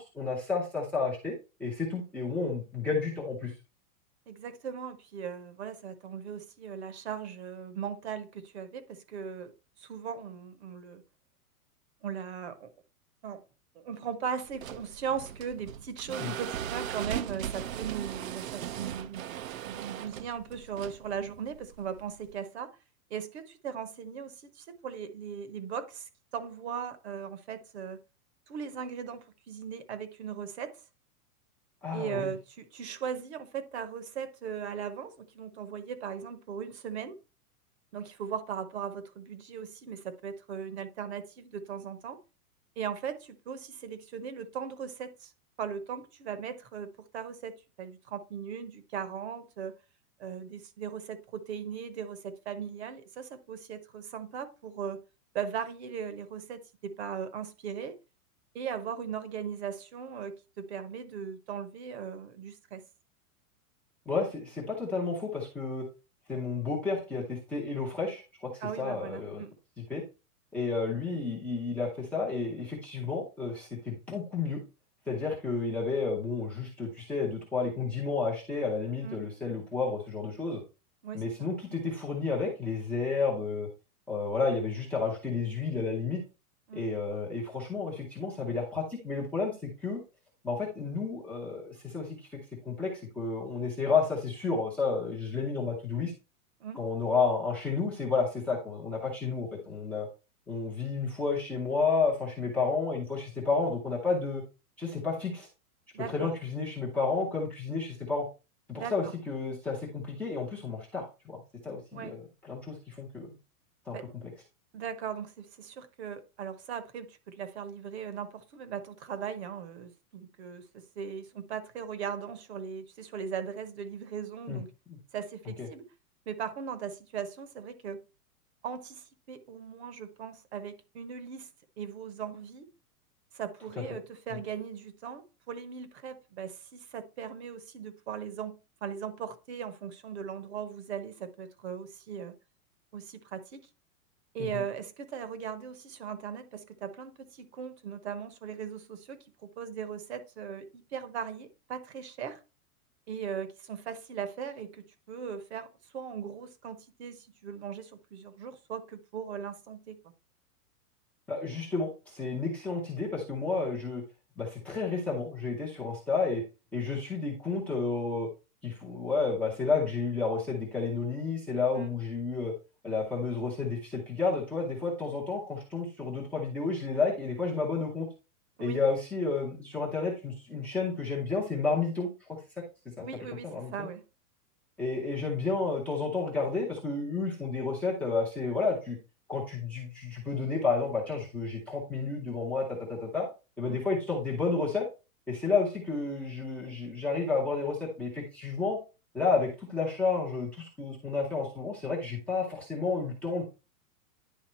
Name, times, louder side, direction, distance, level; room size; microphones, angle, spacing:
voice 1, 0.0-3.5 16.2-16.3 31.8-32.3 64.1-65.8 66.3-68.5 68.8-69.4 69.9-70.0 70.5-74.6 75.1-80.6 81.1-83.7 84.1-86.2 86.7-90.0 90.4-92.2 92.6-96.1 96.7-100.1 100.5-104.4 104.8-105.5 106.1-108.3 108.7-113.4 113.9-114.0 124.5-124.6 124.9-125.0 125.6-125.7 134.3-134.4 144.5-144.6 161.3-164.0 164.4-166.4 166.7-168.3 168.6-172.5 172.8-178.1 178.6-182.4 182.8-183.1 183.4-183.9 184.8-189.0 189.3-193.3 193.6-194.8 195.3-198.8 199.1-203.4, left 4 dB, 5° left, 0.7 m, -31 dB
voice 2, 4.3-9.5 9.8-11.0 12.0-12.7 13.2-13.4 13.7-19.3 19.6-22.7 23.1-26.0 26.3-28.0 28.5-30.8 31.9-37.2 37.9-42.2 42.8-45.3 45.6-49.8 50.2-55.0 55.3-58.0 58.5-62.8 68.6-69.6 79.0-79.2 81.0-81.5 86.7-86.9 96.6-96.8 105.9-106.3 108.7-109.1 111.9-112.1 113.9-114.1 114.7-124.7 125.1-125.9 126.3-128.0 128.6-131.5 131.8-132.7 133.3-142.3 142.9-143.7 144.3-152.4 153.1-160.0 171.8-171.9 178.6-178.8 183.0-184.0 193.6-193.8, right 7 dB, 45° right, 1.0 m, -38 dB
sound 1, 14.4-22.3, right 10 dB, 65° right, 0.7 m, -38 dB
10.0 x 3.5 x 4.3 m
supercardioid pair, 170°, 44 cm